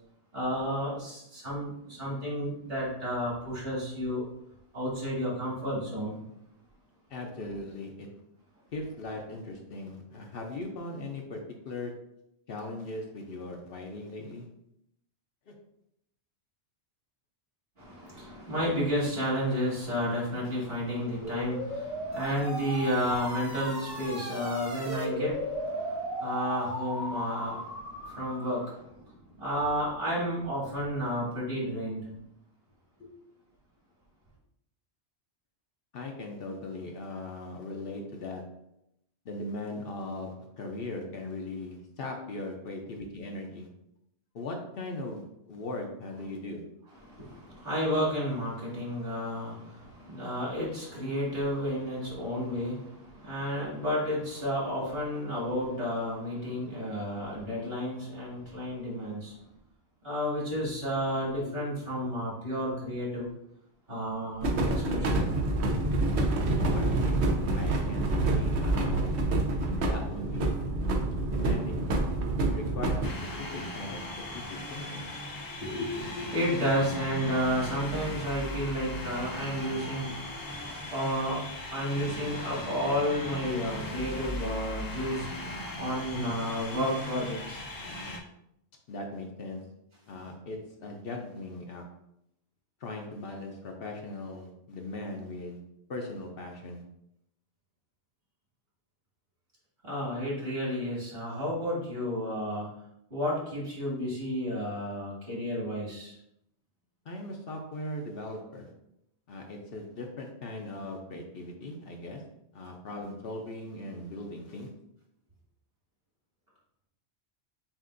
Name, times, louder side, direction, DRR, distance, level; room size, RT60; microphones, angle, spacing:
voice 1, 0.3-4.2 4.7-6.2 17.8-32.1 33.0-33.1 47.0-59.3 60.0-63.4 63.9-65.3 75.4-80.3 80.9-81.4 81.7-85.3 85.8-87.6 99.8-102.7 103.1-106.2, equal, 60° right, -6 dB, 2.1 m, -32 dB
voice 2, 7.1-8.2 8.7-12.1 12.5-14.5 15.5-15.6 35.9-38.6 39.2-43.7 44.3-46.7 66.6-67.2 67.5-69.3 69.8-70.7 71.3-71.8 72.4-75.1 88.9-89.8 90.1-92.0 92.8-95.6 95.9-96.8 107.1-108.7 109.3-114.8, left 2 dB, 60° left, 2 dB, 0.8 m, -39 dB
sound 1, 21.2-28.7, equal, 25° right, 0.7 m, -36 dB
sound 2, 64.4-73.1, right 2 dB, 80° right, 1.0 m, -27 dB
sound 3, 73.0-88.2, left 1 dB, 30° left, 0.4 m, -38 dB
7.2 x 2.5 x 2.5 m, 0.78 s
omnidirectional pair, 1.1 m